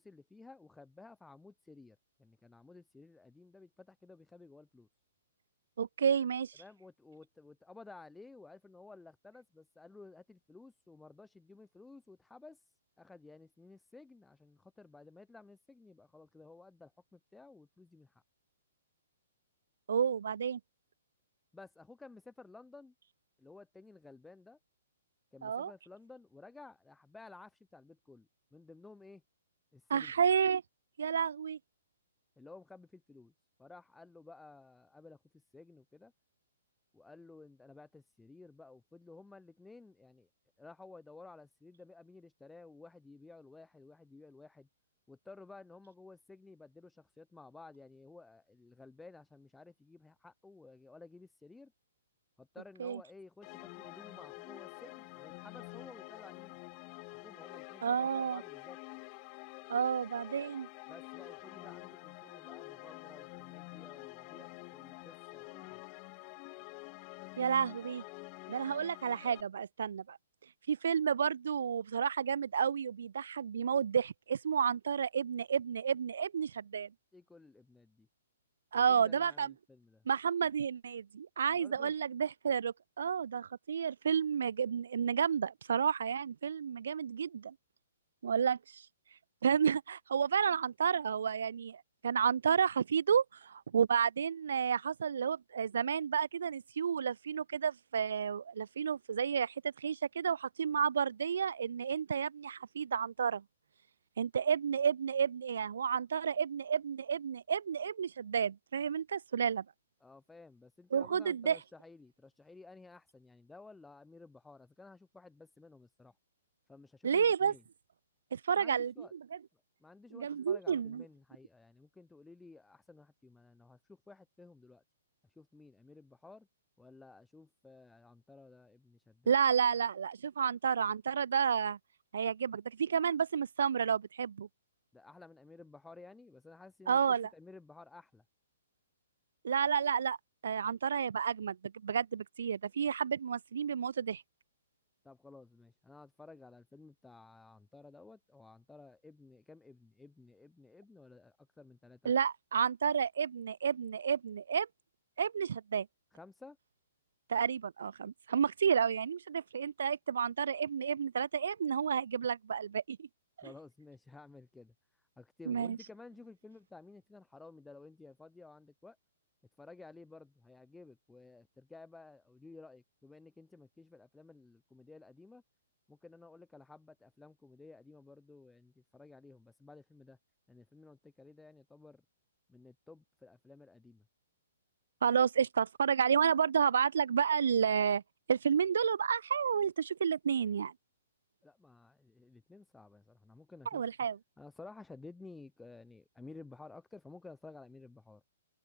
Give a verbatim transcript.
اللي فيها وخباها في عمود سرير، يعني كان عمود السرير القديم ده بيتفتح كده وبيخبي جواه الفلوس. اوكي ماشي. تمام. وت- وت- واتقبض عليه وعرف ان هو اللي اختلس، بس قال له هات الفلوس ومرضاش يديهم الفلوس واتحبس، اخد يعني سنين السجن عشان خاطر بعد ما يطلع من السجن يبقى خلاص كده هو ادى الحكم بتاعه والفلوس دي من حقه. اوه وبعدين؟ بس اخوه كان مسافر لندن، اللي هو التاني الغلبان ده كان اه مسافر في لندن ورجع راح باع العفش بتاع البيت كله، من ضمنهم ايه؟ السرير احيه يا لهوي. اللي هو مخبي فيه الفلوس. فراح قال له بقى، قابل اخوه في السجن وكده، وقال له انت انا بعت السرير بقى. وفضلوا هما الاثنين يعني، راح هو يدوروا على السرير ده بقى مين اللي اشتراه، وواحد يبيعه لواحد وواحد يبيعه لواحد. واضطروا بقى ان هما جوه السجن يبدلوا شخصيات مع بعض، يعني هو الغلبان عشان مش عارف يجيب حقه ولا يجيب السرير، فاضطر ان هو اوكي ايه يخش يبدل هدومه مع اخوه جوه السجن ويتحبس هو ويطلع مين؟ اخوه. هما الاثنين شبه اه بعض بالظبط. اه بعدين؟ بس بقى وكل ده عنده كونتين بقى مغامرة وكوميديا وبيحكي قصة وكده. يا لهوي. ده انا هقول لك على حاجه بقى، استنى بقى. في فيلم برضو بصراحه جامد قوي وبيضحك بيموت ضحك، اسمه عنترة ابن ابن ابن ابن شداد. ايه كل الابنات دي؟ ومين اه ده ده اللي بقى بتاع عامل الفيلم ده؟ محمد هنيدي. عايزه برضو؟ اقول لك ضحك للركب. اه ده خطير، فيلم ج- ابن ابن جامده بصراحه، يعني فيلم جامد جدا ما اقولكش. كان هو فعلا عنترة، هو يعني كان عنترة حفيده. وبعدين آه، حصل اللي هو زمان بقى كده نسيوه ولفينه كده في لفينه في زي حتة خيشة كده وحاطين معاه بردية ان انت يا ابني حفيد عنترة، انت ابن ابن ابن ايه، يعني هو عنترة ابن ابن ابن ابن ابن شداد، فاهم انت السلالة بقى. اه فاهم. بس انت لو وخد مثلا الضحك. ترشحي لي ترشحي لي انهي احسن، يعني ده ولا امير البحار؟ اذا كان هشوف واحد بس منهم الصراحة، فمش هشوف ليه الاثنين. بس؟ ما اتفرج على عنديش الاتنين وقت. بجد ما عنديش وقت اتفرج على جامدين. الفيلمين الحقيقة، يعني ممكن تقولي لي احسن واحد فيهم. انا لو هشوف واحد فيهم دلوقتي اشوف مين؟ امير البحار ولا اشوف آه، عنترة ده ابن شداد؟ لا لا لا لا، شوف عنترة. عنترة ده هيعجبك، ده في كمان باسم السمرة لو بتحبه. ده احلى من امير البحار يعني؟ بس انا حاسس ان اه قصة لا امير البحار احلى. لا لا لا لا، آه، عنترة هيبقى اجمد بج- بجد بكتير، ده في حبة ممثلين بيموتوا ضحك. طب خلاص ماشي، انا هتفرج على الفيلم بتاع عنترة دوت. هو عنترة ابن كام ابن ابن ابن ابن ولا اكتر من ثلاثة؟ لا عنترة ابن ابن ابن ابن ابن شداد. خمسة. تقريبا اه خمسة، هم كتير اوي يعني مش هتفرق، انت اكتب عنترة ابن ابن ثلاثة ابن هو هيجيب لك بقى الباقي. خلاص ماشي هعمل كده، هكتبه. وانت ماشي. كمان شوفي الفيلم بتاع مين فينا الحرامي ده، لو انت فاضية وعندك وقت اتفرجي عليه برضه هيعجبك، وترجعي بقى قولي لي رأيك. بما انك انت مالكيش في الافلام الكوميدية القديمة، ممكن انا اقول لك على حبة افلام كوميدية قديمة برضه انت تتفرجي عليهم بس بعد الفيلم ده، لان يعني الفيلم اللي قلت لك عليه ده يعني يعتبر من التوب في الافلام القديمة. خلاص قشطة، هتفرج عليه وانا برضه هبعت لك بقى ال- الفيلمين دول، وبقى حاول تشوف الاتنين يعني. لا ما الاثنين صعبة صراحة. انا ممكن اشوف، حاول حاول. انا صراحة شددني ك- يعني امير البحار اكتر، فممكن اتفرج على امير البحار.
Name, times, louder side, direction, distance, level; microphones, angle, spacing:
voice 1, 0.0-4.9 6.6-12.6 13.0-18.2 21.5-22.9 23.4-24.6 25.3-29.2 29.7-30.1 32.4-33.3 33.6-36.1 36.9-40.3 40.6-44.7 45.1-51.7 52.4-56.6 57.1-58.8 60.9-65.8 77.1-78.1 78.7-80.0 81.6-81.9 110.0-116.1 116.7-117.6 118.6-119.1 119.8-124.8 125.4-126.5 126.8-129.3 134.9-137.0 137.3-138.2 145.0-152.1 156.1-156.6 163.4-169.0 169.6-175.4 175.9-180.2 180.5-182.0 182.5-184.0 191.4-193.8 194.4-198.2, left 3 dB, 5° left, 1.3 m, -55 dB
voice 2, 5.8-6.6 19.9-20.6 25.4-25.7 29.9-30.6 31.0-31.6 52.8-53.0 57.8-58.4 59.7-60.7 67.4-68.0 68.5-70.2 70.7-76.9 78.7-79.5 80.1-87.5 88.2-88.9 89.4-103.4 104.2-109.6 110.9-111.6 117.0-117.5 118.3-119.2 120.1-121.0 129.3-131.8 132.1-134.5 136.9-137.3 139.4-140.2 140.4-141.6 141.8-144.2 152.0-154.7 155.2-155.9 157.3-163.1 165.5-165.8 185.0-188.0 188.3-190.7 193.7-194.2, right 7 dB, 75° right, 0.5 m, -31 dB
sound 1, 53.4-69.4, left 40 dB or more, 30° left, 3.0 m, -48 dB
hypercardioid pair, 155°, 0 cm